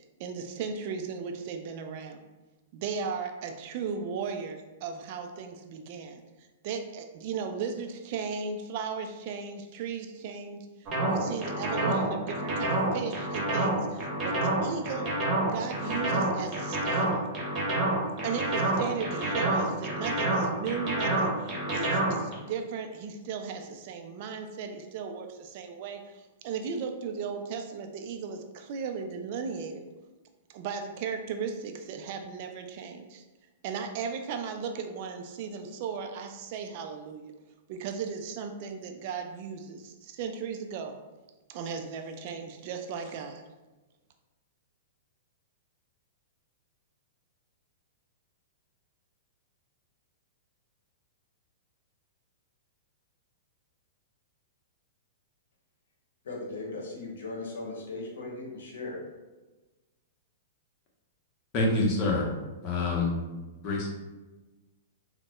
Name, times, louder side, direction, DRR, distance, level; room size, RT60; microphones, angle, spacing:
voice 1, 0.2-2.2 2.7-6.2 6.6-15.1 15.4-17.2 18.2-29.8 30.5-33.2 33.6-37.3 37.7-41.0 41.5-43.4, right 6 dB, 50° right, 5 dB, 0.3 m, -36 dB
sound 1, 10.9-22.3, right 2 dB, 30° right, 1.1 m, -28 dB
voice 2, 56.2-59.0, left 2 dB, 70° left, -2 dB, 0.8 m, -38 dB
voice 3, 61.5-62.3 62.6-63.2 63.6-63.9, left 2 dB, 40° left, -1 dB, 0.8 m, -26 dB
4.0 x 2.1 x 2.3 m, 1.2 s
hypercardioid pair, 110°, 0 cm